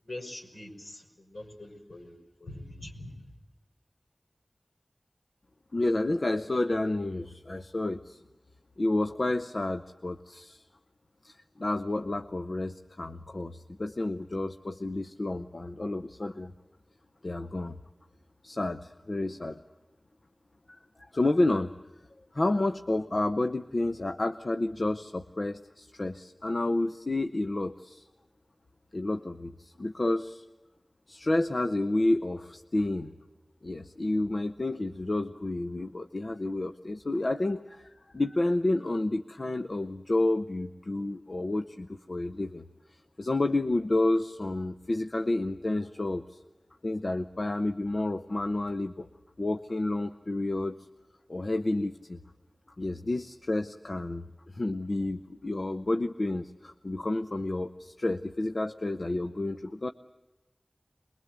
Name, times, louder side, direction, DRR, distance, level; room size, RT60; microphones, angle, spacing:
voice 1, 0.0-2.1 2.4-3.1, left 1 dB, 80° left, 2 dB, 5.9 m, -43 dB
voice 2, 5.7-8.2 8.8-10.6 11.2-16.5 17.2-17.8 18.4-19.6 20.7-21.7 22.3-28.1 28.9-30.4 31.1-33.1 33.6-42.6 43.2-46.4 46.8-49.1 49.4-50.8 51.3-52.2 52.8-54.2 54.5-59.9, left 2 dB, 60° left, 8 dB, 0.8 m, -30 dB
24.0 x 22.0 x 8.0 m, 1.0 s
wide cardioid pair, 55°, 0 cm